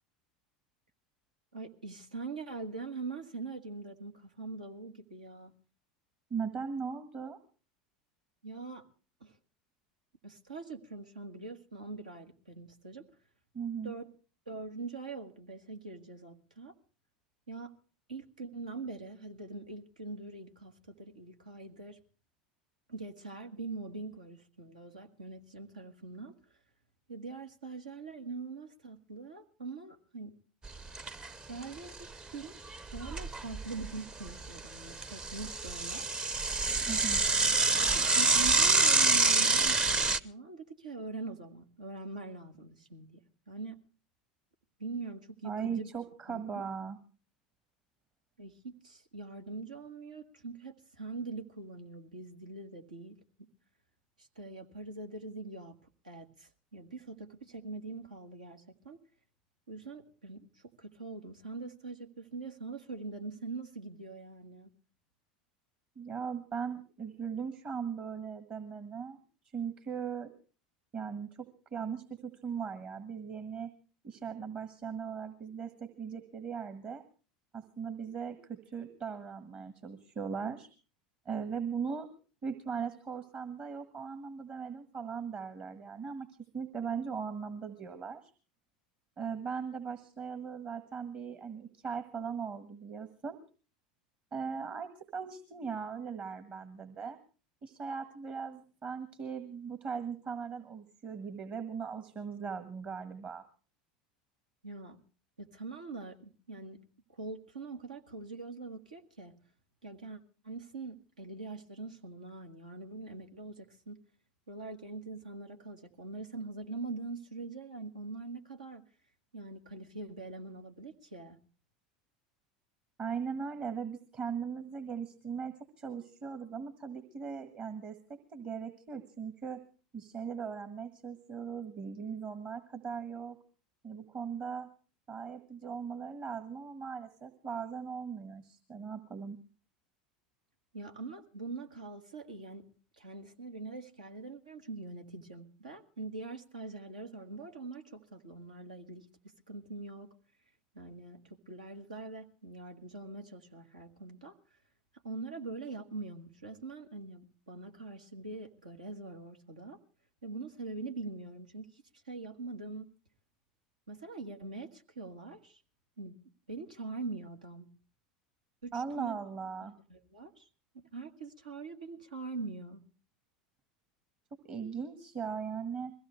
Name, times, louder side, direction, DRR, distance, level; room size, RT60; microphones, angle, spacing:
voice 1, 1.5-5.5 8.4-8.8 9.2-9.4 10.2-13.0 13.8-14.0 14.5-16.7 17.5-17.7 18.1-22.0 22.9-26.3 27.1-30.3 31.5-32.5 32.9-36.0 37.6-43.8 44.8-45.9 46.3-46.6 48.4-53.5 54.2-55.7 56.0-59.0 59.7-60.4 60.8-64.7 104.6-105.0 105.4-106.8 107.1-109.3 109.8-114.0 114.5-118.8 119.3-121.4 140.7-142.6 143.0-149.0 149.5-150.1 150.7-154.4 155.0-159.8 160.2-162.9 163.9-165.6 166.0-166.2 166.5-167.7 168.6-169.2 169.9-170.5 170.7-172.8, right 3 dB, 85° right, 5 dB, 1.5 m, -43 dB
voice 2, 6.3-7.4 13.5-13.9 36.9-37.2 45.4-47.0 65.9-69.2 69.5-70.3 70.9-73.7 74.0-77.0 77.5-80.7 81.2-82.1 82.4-88.3 89.2-93.4 94.3-97.2 97.6-103.4 123.0-129.6 129.9-133.4 133.8-134.7 135.1-139.4 168.7-169.7 174.5-175.9, right 6 dB, 35° right, 8 dB, 1.6 m, -39 dB
Bicycle / Mechanisms, 30.7-31.3 31.6-31.7 32.0-32.1 32.7-33.9 34.3-40.2, right 3 dB, 20° right, 0.7 m, -27 dB
22.0 x 16.0 x 3.2 m, 0.37 s
figure-of-eight pair, 80°, 4 cm